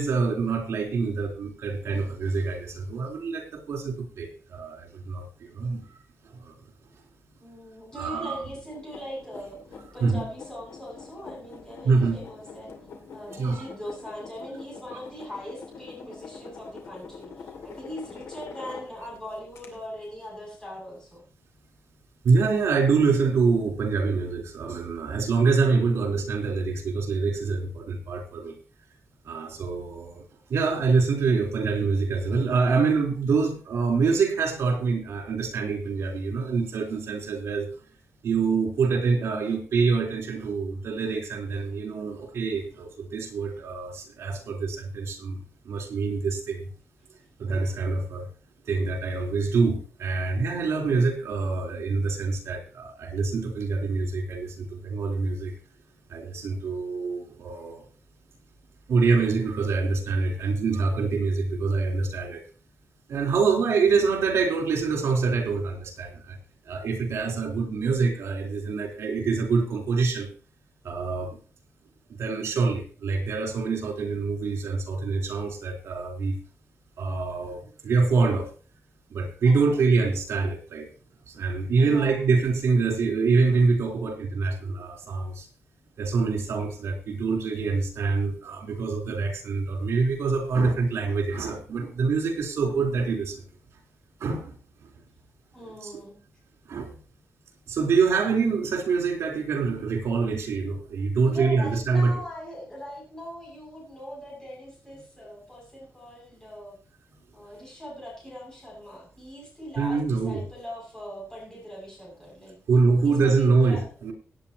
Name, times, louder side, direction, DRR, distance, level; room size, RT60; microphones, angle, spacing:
voice 1, 0.0-5.8 6.3-6.5 7.9-8.4 10.0-10.3 11.8-12.2 13.3-13.9 14.9-15.0 19.3-19.4 22.2-28.5 29.3-30.2 30.5-37.7 38.2-45.4 45.6-46.6 47.4-48.3 48.7-55.5 56.1-57.8 58.9-62.4 63.1-66.4 66.7-70.3 70.8-71.3 72.2-76.4 77.0-78.5 79.1-80.9 81.3-85.5 86.0-93.4 94.2-94.5 95.8-95.9 96.7-97.0 97.7-102.2 104.9-105.0 109.8-110.5 112.7-114.1, right 4 dB, 75° right, 2 dB, 3.9 m, -25 dB
voice 2, 7.4-12.7 13.1-21.2 79.5-79.8 81.8-82.2 95.5-96.2 101.3-106.8 107.3-112.6 113.0-113.9, equal, 15° left, -5 dB, 7.2 m, -40 dB
sound 1, 8.7-19.2 19.6-19.7, left 5 dB, 70° left, 2.5 m, -45 dB
17.5 x 9.5 x 3.0 m, 0.38 s
wide cardioid pair, 170°, 5 cm